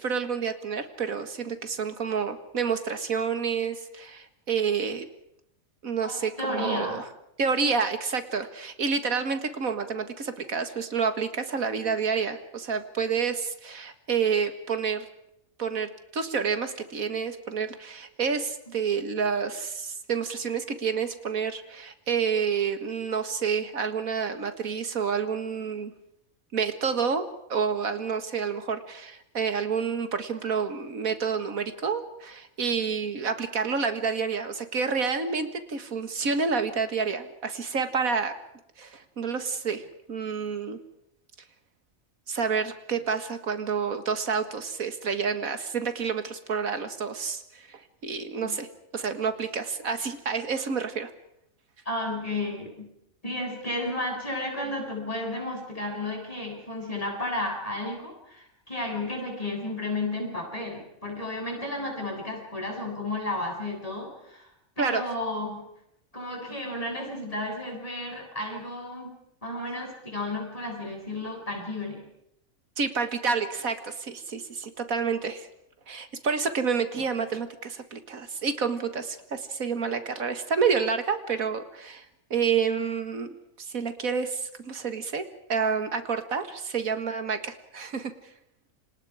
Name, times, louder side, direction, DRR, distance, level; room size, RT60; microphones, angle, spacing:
voice 1, 0.0-5.1 5.8-7.1 7.4-15.0 15.6-25.9 26.5-38.3 38.8-40.8 42.3-48.7 48.9-51.1 64.8-65.0 72.8-75.5 75.9-82.1 82.3-88.1, right 6 dB, 80° right, 9 dB, 2.2 m, -29 dB
voice 2, 6.0-7.0 48.4-48.6 51.8-52.9 53.2-64.5 64.8-65.7 66.1-72.1, left 1 dB, 25° left, 0 dB, 7.9 m, -33 dB
29.5 x 27.0 x 4.9 m, 0.78 s
omnidirectional pair, 1.4 m